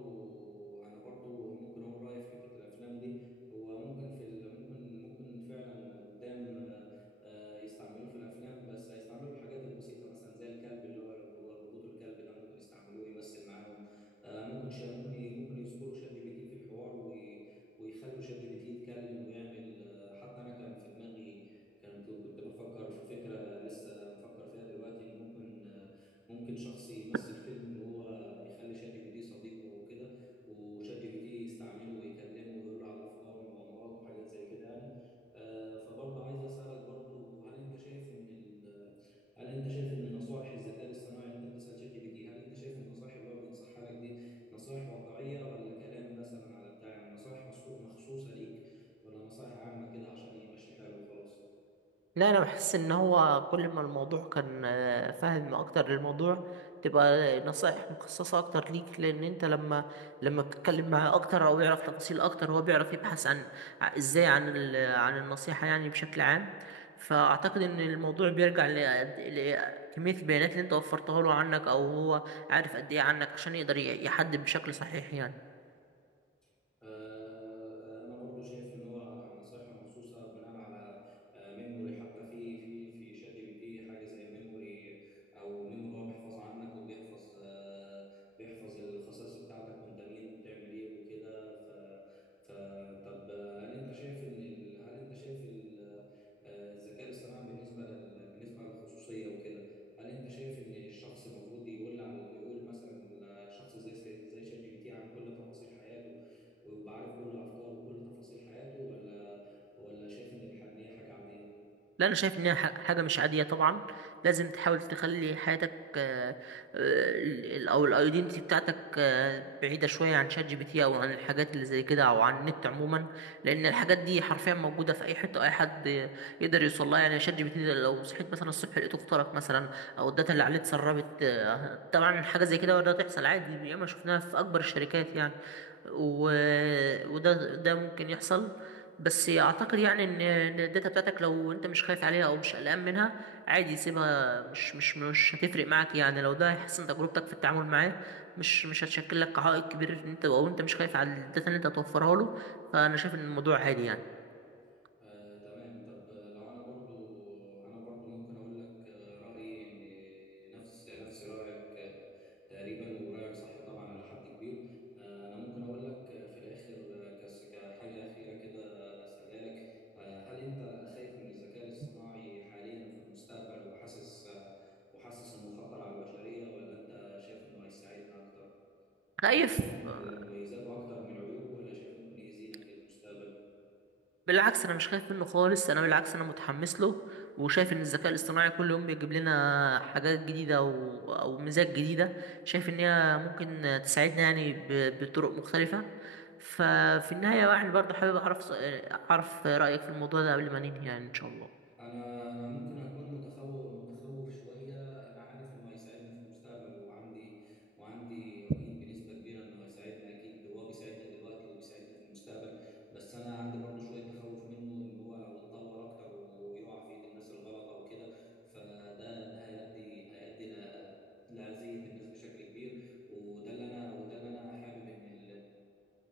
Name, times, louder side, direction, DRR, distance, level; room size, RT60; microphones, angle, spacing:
voice 1, 0.0-35.0 35.3-51.4 76.8-111.5 155.0-178.5 179.2-183.3 201.8-221.0 221.3-225.4, equal, 5° left, -7 dB, 3.0 m, -48 dB
voice 2, 52.2-56.4 56.8-75.3 112.0-154.0 179.2-179.6 179.9-180.0 184.3-201.5, right 6 dB, 85° right, 14 dB, 0.4 m, -29 dB
21.5 x 11.5 x 2.5 m, 2.6 s
head